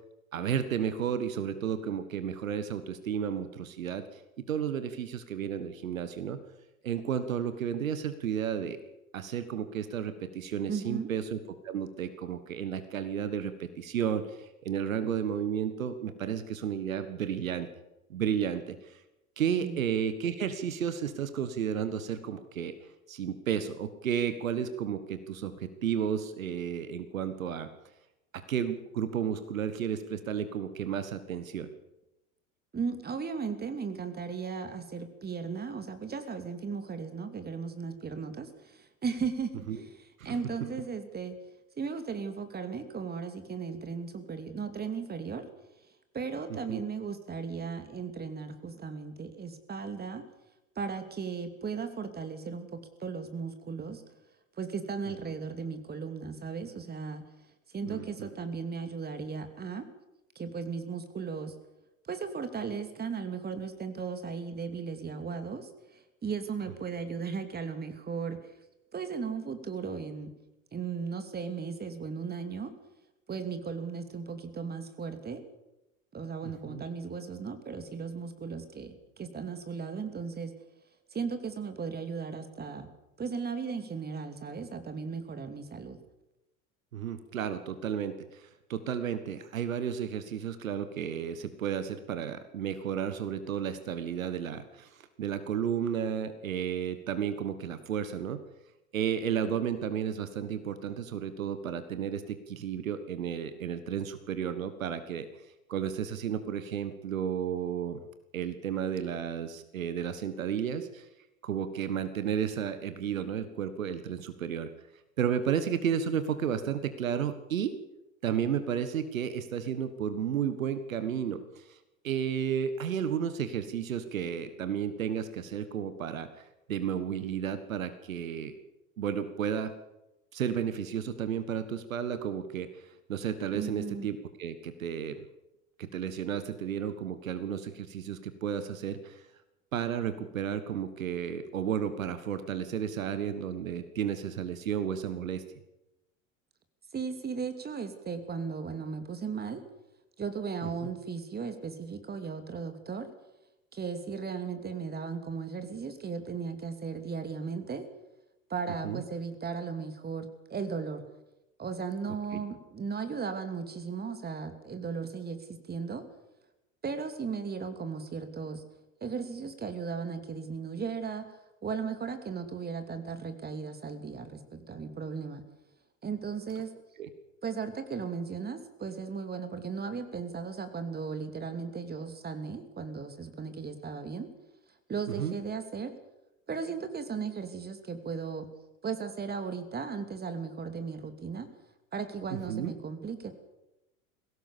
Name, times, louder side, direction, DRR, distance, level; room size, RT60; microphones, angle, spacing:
voice 1, 0.3-6.4 6.8-8.8 9.1-11.4 11.6-17.7 18.1-19.0 19.4-22.7 23.1-27.7 28.5-31.7 39.7-39.8 40.2-40.4 46.5-46.8 57.8-58.3 76.4-76.8 86.9-98.4 98.9-105.3 105.7-108.0 108.3-111.1 111.4-114.7 115.2-117.8 118.2-121.8 122.0-128.5 129.0-129.7 130.3-135.2 135.8-139.2 139.7-145.4 150.6-150.7 158.8-159.0 162.3-162.4 177.0-177.1 185.1-185.3 192.3-192.7, right 8 dB, 75° right, 11 dB, 1.6 m, -32 dB
voice 2, 10.7-11.1 19.6-19.8 32.7-39.8 40.2-41.4 41.8-45.4 46.1-50.2 50.8-54.0 54.6-57.2 57.7-59.9 60.3-61.5 62.0-68.4 68.9-70.3 70.7-72.7 73.3-75.4 76.1-80.5 81.1-82.9 83.2-86.0 133.5-134.1 146.9-149.6 150.2-153.1 153.7-157.8 158.5-161.0 161.6-166.0 166.8-168.6 169.0-175.4 176.0-176.7 177.4-184.3 184.9-185.9 186.5-188.5 188.8-191.5 191.9-193.3, right 5 dB, 25° right, 9 dB, 2.8 m, -36 dB
21.5 x 17.0 x 7.1 m, 0.92 s
figure-of-eight pair, 75°, 41 cm